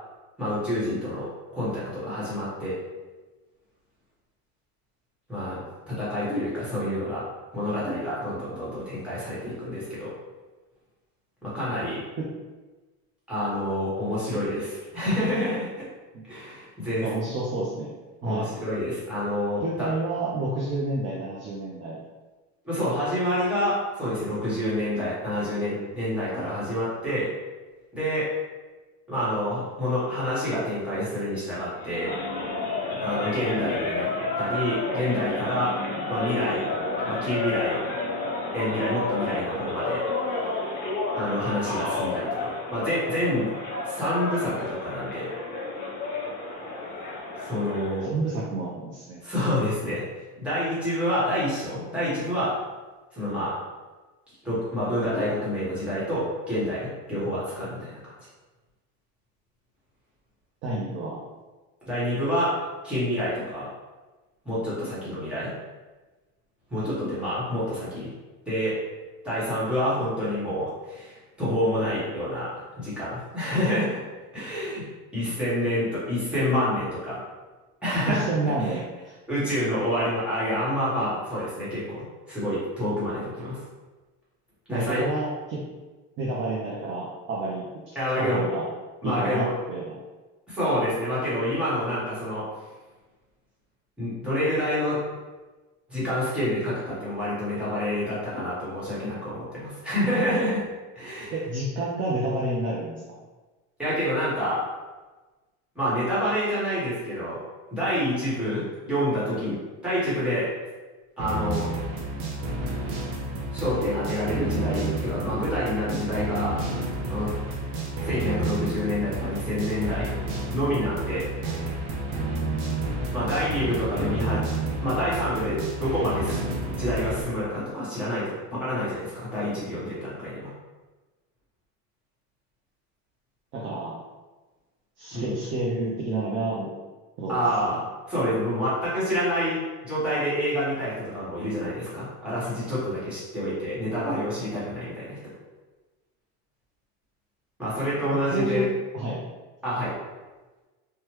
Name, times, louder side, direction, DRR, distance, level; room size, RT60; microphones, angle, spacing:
voice 1, 0.4-2.8 5.3-5.6 5.9-7.3 7.5-10.1 11.4-12.0 13.3-15.9 16.2-17.1 18.2-19.9 22.6-27.3 27.9-28.3 29.1-32.1 33.0-34.1 34.4-35.8 36.1-36.7 37.0-37.8 38.5-40.0 41.1-43.5 43.8-45.3 47.4-48.1 49.2-50.0 50.4-52.6 53.1-53.6 54.4-58.1 61.9-62.6 62.8-63.7 64.4-65.5 66.7-68.1 68.5-68.8 69.2-72.5 72.8-74.0 74.3-74.8 75.1-77.2 77.8-78.3 78.6-78.7 79.3-83.6 84.7-85.1 87.9-88.5 89.0-89.5 90.5-92.5 94.0-95.0 95.9-100.6 100.9-101.3 103.8-104.6 105.7-107.4 107.7-110.5 111.2-111.7 113.5-116.6 117.1-117.3 118.0-120.1 120.5-121.3 123.1-124.4 124.8-126.4 126.8-130.5 135.1-135.3 137.3-137.8 138.1-145.2 147.6-148.7 149.6-149.9, left 1 dB, 5° right, -10 dB, 1.1 m, -28 dB
voice 2, 17.0-17.9 18.2-18.5 19.6-22.0 48.0-49.2 60.6-61.2 78.1-79.1 84.7-85.6 86.2-88.6 89.0-90.0 101.3-103.2 133.5-134.0 135.0-136.7 137.2-137.8 148.3-148.6 148.9-149.2, right 2 dB, 35° right, -4 dB, 0.4 m, -29 dB
sound 1, 31.8-48.0, left 3 dB, 30° left, 0.7 m, -31 dB
sound 2, 111.2-127.2, right 2 dB, 75° right, 0.8 m, -30 dB
3.3 x 2.2 x 3.0 m, 1.2 s
cardioid pair, 160°, 36 cm